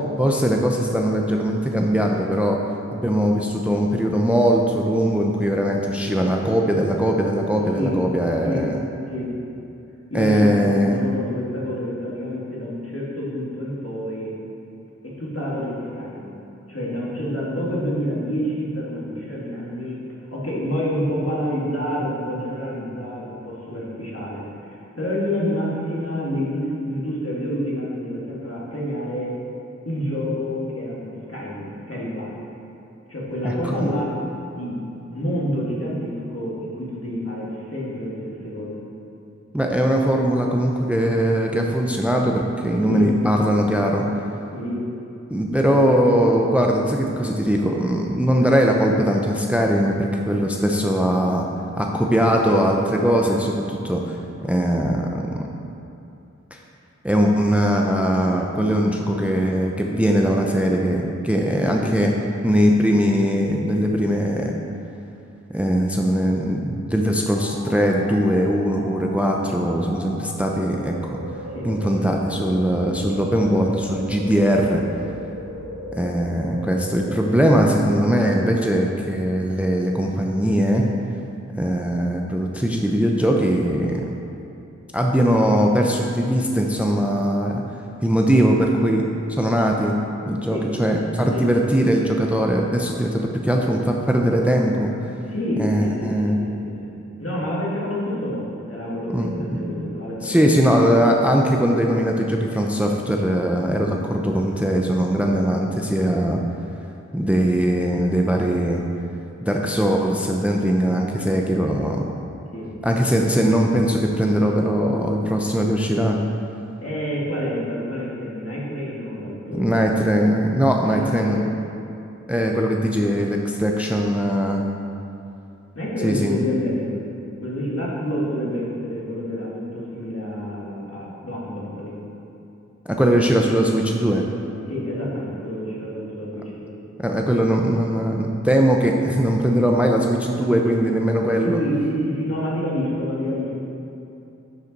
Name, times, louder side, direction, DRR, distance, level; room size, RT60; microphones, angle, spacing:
voice 1, 0.2-2.6 2.9-8.8 10.1-11.0 33.4-33.9 39.5-44.0 45.3-51.5 51.8-54.2 54.4-55.5 56.5-56.6 57.0-62.1 62.4-64.5 65.5-71.2 71.6-74.8 75.9-80.8 81.6-84.1 84.9-87.6 88.0-89.9 90.2-94.9 95.6-96.4 99.1-99.9 100.2-106.4 107.1-108.8 109.4-112.0 112.8-116.2 119.5-121.4 122.3-124.6 126.0-126.4 132.9-134.3 137.0-141.6, equal, 5° right, 0 dB, 0.6 m, -20 dB
voice 2, 10.1-14.3 15.0-16.3 16.7-20.0 20.3-29.4 29.9-32.3 33.1-34.1 34.6-34.8 35.1-38.8 42.9-43.2 44.5-44.9 45.7-45.8 61.6-62.1 71.5-71.7 90.5-90.6 90.9-91.0 91.3-91.9 95.3-96.4 97.2-100.4 112.5-112.7 116.8-119.6 120.8-121.7 125.8-127.0 127.4-132.0 133.8-133.9 134.7-136.7 139.0-139.1 141.4-143.5, equal, 50° left, -6 dB, 2.0 m, -28 dB
sound 1, 67.2-77.7, equal, 80° right, 1.9 m, -36 dB
10.5 x 5.5 x 4.1 m, 2.8 s
wide cardioid pair, 45°, 29 cm